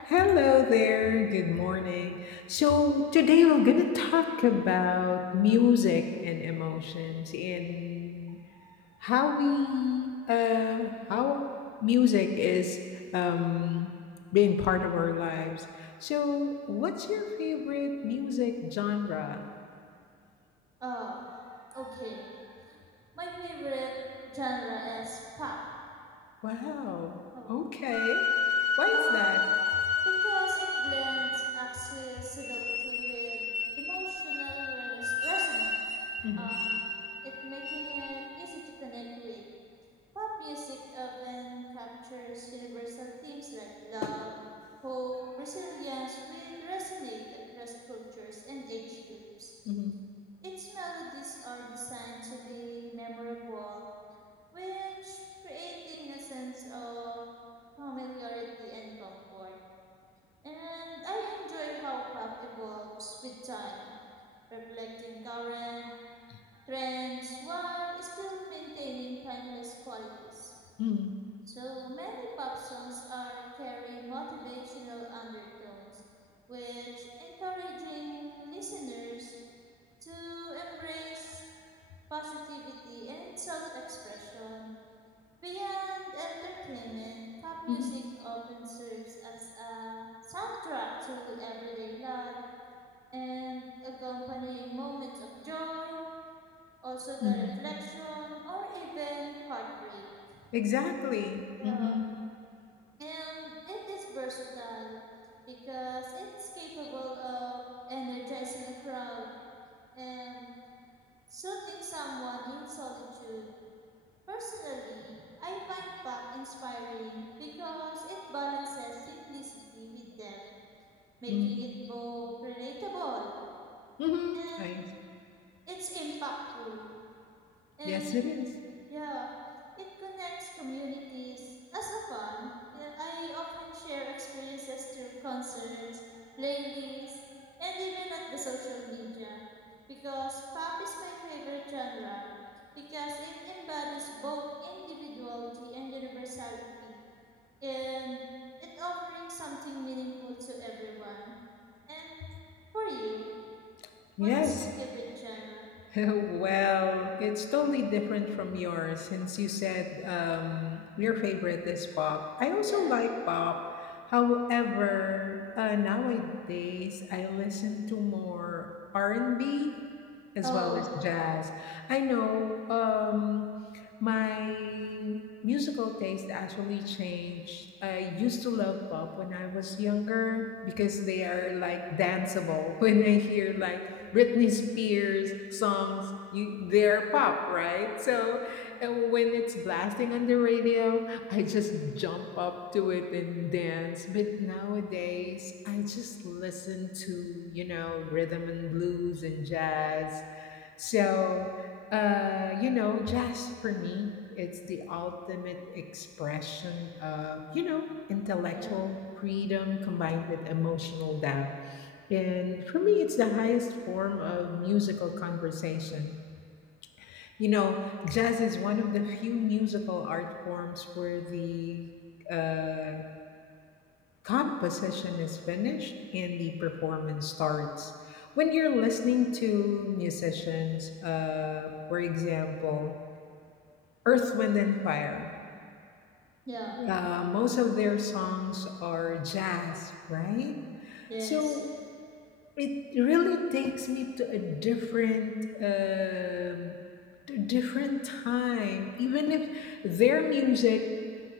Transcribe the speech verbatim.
Hello there, good morning. So, today we're gonna talk about music and emotions and how we, uh, how music is um, being part of our lives. So, what's your favorite music genre? Uh, okay. My favorite genre is pop. Wow, Oh. okay. Why is that? Because it blends accessibility with emotional res- resonance, um, Mhm. it making it easy to connect with. Pop music often captures universal themes like love, hope, resilience, which resonate across cultures and age groups. Mhm. Its melodies are designed to be memorable, which creating a sense of familiarity and comfort. And I enjoy how pop evolves with time, reflecting current trends while still maintaining timeless qualities. Mhm. So many pop songs are carry motivational undertones, which encouraging listeners to embrace positivity and self-expression. Beyond entertainment, pop music Mhm. often serves as a soundtrack to everyday life and accompanying moments of joy, also the Mhm. reflection, or even heartbreak. Exactly. Yeah. Mhm. And it is versatile because it's capable of energizing a crowd and soothing someone in solitude. Personally, I find pop inspiring because it balances simplicity with depth, making it Mhm. both relatable Mhm. and Nice. it's impactful. Yes, it And is. yeah, it connects communities. As a fan, yeah, I often share experiences through concerts, playlists, and even at the social media. Because pop is my favorite genre because it embodies both individuality and universality, and it offering something meaningful to everyone. And for you, what is your Yes. favorite genre? Well, it's totally different from yours since you said um, your favorite is pop. I also Yeah. like pop. However, uh, nowadays I listen to more R and B as well as Oh, jazz. I know um, my musical taste actually changed. I used to love pop when I was younger because they are like danceable. When I hear like Britney Spears songs, you they're pop, right? So and when it's blasting on the radio, I just jump up to it and dance. But nowadays, I just listen to, you know, rhythm and blues and jazz. So, uh, you know, jazz for me, it's the ultimate expression of, you know, yeah. intellectual freedom combined with emotional depth. And for me, it's the highest form of musical conversation. You know, jazz is one of the few musical art forms where the uh, composition is finished and the performance starts. When you're listening to musicians, uh, for example, Earth, Wind, and Fire, Yeah. uh, most of their songs are jazz, right? Yes. So it really takes me to a different um, to a different time, even if their music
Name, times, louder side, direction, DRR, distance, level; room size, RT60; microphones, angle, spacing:
voice 1, 0.0-8.4 9.0-11.4 11.8-13.9 14.3-19.5 26.4-27.2 27.5-28.3 28.8-29.4 36.2-36.6 44.0-44.1 49.7-50.0 66.3-66.4 70.8-71.1 87.7-87.9 97.2-97.5 100.5-102.1 121.3-121.6 124.0-124.9 127.8-128.5 154.2-154.7 155.9-168.7 168.9-169.8 170.4-183.8 184.1-216.1 217.0-221.9 222.3-223.0 224.2-232.9 234.1-235.3 236.8-240.6 240.8-241.7 242.6-246.8 247.3-250.8, left 8 dB, 80° left, 8 dB, 0.4 m, -29 dB
voice 2, 8.5-9.0 20.8-22.8 23.1-23.9 24.3-25.6 27.3-27.7 28.9-29.3 30.0-33.4 33.8-35.8 36.4-36.8 37.2-39.5 40.1-44.3 44.8-49.5 50.4-53.9 54.5-57.2 57.8-59.6 60.4-63.9 64.5-66.2 66.5-70.5 71.5-76.0 76.5-79.3 80.0-81.6 82.1-84.7 85.4-92.4 93.1-96.0 96.8-100.0 101.6-102.0 103.0-105.0 105.5-106.3 106.5-107.6 107.9-109.6 109.9-110.5 111.3-113.5 114.3-120.4 121.2-123.4 124.3-124.8 125.7-126.9 127.8-128.1 128.9-129.3 129.8-131.4 131.7-139.4 139.9-142.3 142.8-147.0 147.6-148.2 148.6-151.3 151.9-152.4 152.7-153.3 154.2-155.6 162.7-163.0 170.4-170.8 188.6-188.9 208.5-208.8 236.5-236.8 241.1-241.6, right 1 dB, 20° right, -1 dB, 0.8 m, -40 dB
sound 1, 27.9-31.7 32.4-38.1, left 4 dB, 50° left, 1.6 m, -31 dB
9.8 x 3.9 x 3.1 m, 2.4 s
cardioid pair, 110°, 17 cm